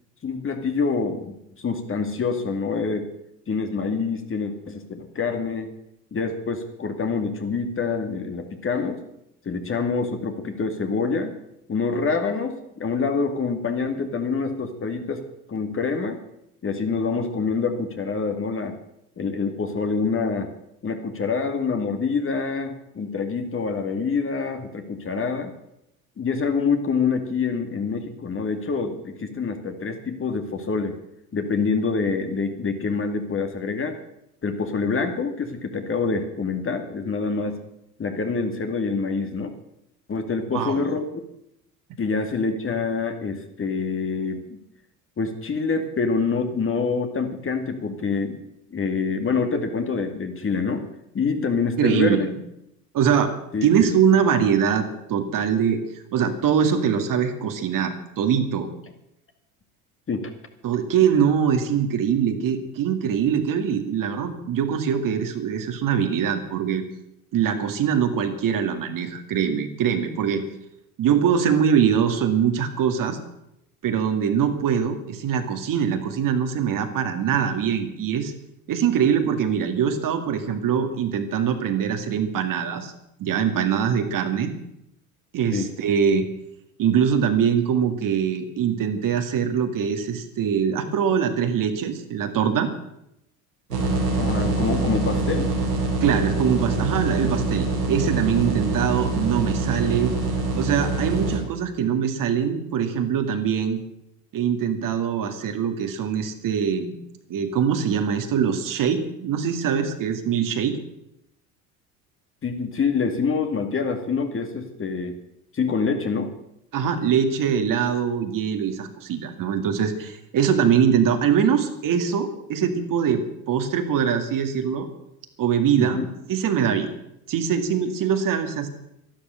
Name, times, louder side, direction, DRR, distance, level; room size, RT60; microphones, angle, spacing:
voice 1, 0.2-3.1 3.5-5.7 6.1-9.0 9.4-11.3 11.7-15.2 15.5-16.2 16.6-18.8 19.2-20.5 20.8-25.5 26.2-30.9 31.3-34.0 34.4-37.6 38.0-39.5 40.1-41.0 42.0-44.6 45.2-48.4 48.7-50.9 51.1-52.3 53.5-53.7 60.1-60.3 66.2-66.3 85.5-85.7 94.2-95.5 112.4-115.2 115.5-116.3 125.8-126.1, left 4 dB, 30° left, 6 dB, 2.2 m, -26 dB
voice 2, 40.5-40.9 51.8-52.4 52.9-53.3 53.6-55.8 56.1-58.7 60.6-66.8 67.3-70.4 71.0-73.2 73.8-78.3 78.7-82.9 83.2-84.5 85.3-86.3 86.8-92.7 96.0-100.1 100.6-103.8 104.3-107.0 107.3-110.8 116.7-124.9 125.4-126.0 126.3-126.9 127.3-128.7, right 7 dB, 45° right, 6 dB, 2.2 m, -23 dB
sound 1, 93.7-101.4, right 3 dB, 90° right, 3.8 m, -25 dB
13.0 x 12.5 x 6.7 m, 0.82 s
hypercardioid pair, 70°, 45 cm